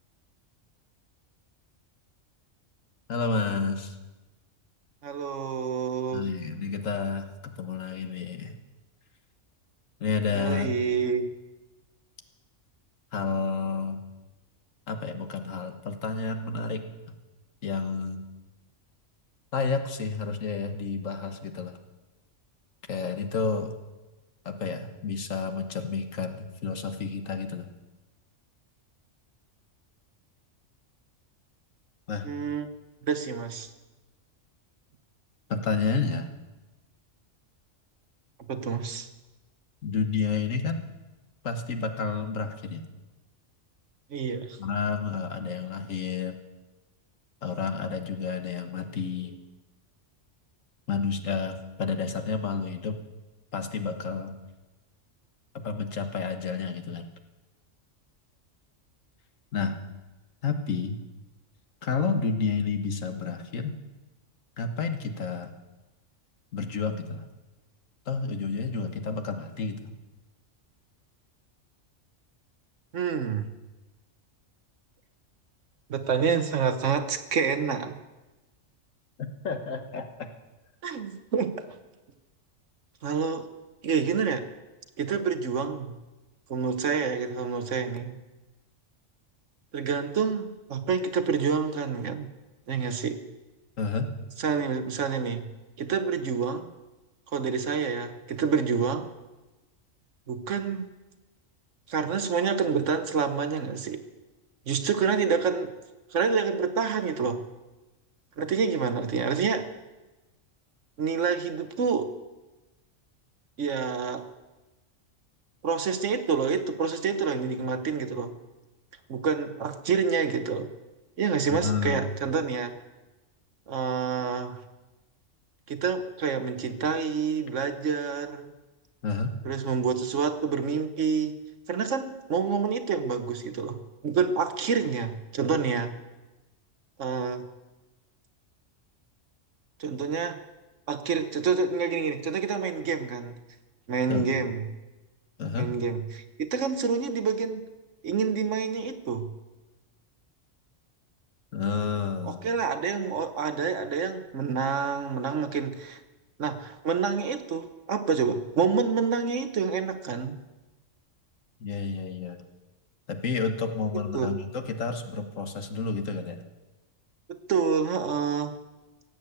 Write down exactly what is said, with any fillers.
Halo Mas. Halo, Hai, ini kita ketemu lagi nih. Ini ada baik. hal apa ya? Bukan hal pertanyaan menarik yang layak sih harusnya ya dibahas gitu loh. Kayak ini tuh apa ya? Bisa mencerminkan filosofi kita gitu loh. Nah, Hmm, udah sih mas. pertanyaannya, Apa tuh mas? dunia ini kan pasti bakal berakhir ya. Iya. Orang eh, ada yang lahir, orang ada juga ada yang mati. Manusia pada dasarnya makhluk hidup pasti bakal apa mencapai ajalnya gitu kan. Nah, tapi kalau dunia ini bisa berakhir, ngapain kita berjuang gitu? Toh ujung-ujungnya juga kita bakal mati gitu. Hmm, pertanyaan yang sangat-sangat skena. Kalau ya gini ya, kita berjuang. Kalau menurut saya, ya, kalau menurut saya ini tergantung apa yang kita perjuangkan kan. Ya nggak sih? Heeh. Misalnya, misalnya nih, kita berjuang. Kalau dari saya ya, kita berjuang bukan karena semuanya akan bertahan selamanya nggak sih? Justru karena tidak akan karena tidak akan bertahan gitu loh. Artinya gimana? Artinya artinya nilai hidup tuh ya prosesnya itu loh, itu prosesnya itu loh yang dinikmatin gitu loh. Bukan akhirnya gitu. Iya nggak sih mas? Kayak Hmm. contohnya eh kita kayak mencintai, belajar, Heeh. terus membuat sesuatu, bermimpi. Karena kan momen-momen itu yang bagus gitu loh. Bukan akhirnya. Contohnya eh contohnya akhir contoh nggak gini gini contoh kita main game kan main Oke. game main Heeh. game kita kan serunya di bagian ingin dimainnya itu. Oke Hmm. lah, ada yang ada ada yang menang menang makin, nah menangnya itu apa coba, momen menangnya itu yang enak kan. Ya, ya, ya. Tapi untuk momen Itu menang itu kita harus berproses dulu gitu kan ya. betul, heeh.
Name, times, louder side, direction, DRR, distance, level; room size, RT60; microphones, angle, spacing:
voice 1, 3.1-4.0 6.1-8.5 10.0-10.8 13.1-14.0 14.9-16.8 17.6-18.2 19.5-21.8 22.9-23.7 24.4-27.7 32.1-32.3 35.5-36.3 39.8-40.8 41.4-42.8 44.6-46.4 47.4-49.4 50.9-53.0 53.5-54.4 55.5-57.1 59.5-59.7 60.4-61.0 61.8-63.7 64.6-65.5 66.5-67.2 68.1-69.9 79.2-80.3 93.8-94.1 121.5-122.0 129.0-129.3 144.1-144.3 145.4-145.7 151.5-152.4 161.6-162.4 163.1-166.4, left 5 dB, 80° left, 7 dB, 1.6 m, -30 dB
voice 2, 5.0-6.3 10.3-11.3 32.2-32.7 33.1-33.7 38.4-39.1 44.1-44.6 72.9-73.5 75.9-78.0 80.8-81.5 83.0-83.4 83.8-84.4 85.0-86.0 86.5-88.2 89.7-92.3 92.7-93.2 94.4-95.4 95.8-96.7 97.3-99.1 100.3-100.9 101.9-104.0 104.7-105.7 106.1-107.4 108.4-109.7 111.0-112.1 113.6-114.2 115.6-118.3 119.1-120.7 121.2-122.7 123.7-124.6 125.7-128.5 129.4-131.3 131.7-133.8 134.0-135.9 137.0-137.5 139.8-140.4 140.9-143.3 143.9-144.6 145.6-147.7 148.0-149.3 152.3-156.0 156.4-160.4 164.1-164.3 167.3-168.5, right 6 dB, 70° right, 9 dB, 1.4 m, -28 dB
17.0 x 8.0 x 8.3 m, 1.1 s
omnidirectional pair, 1.3 m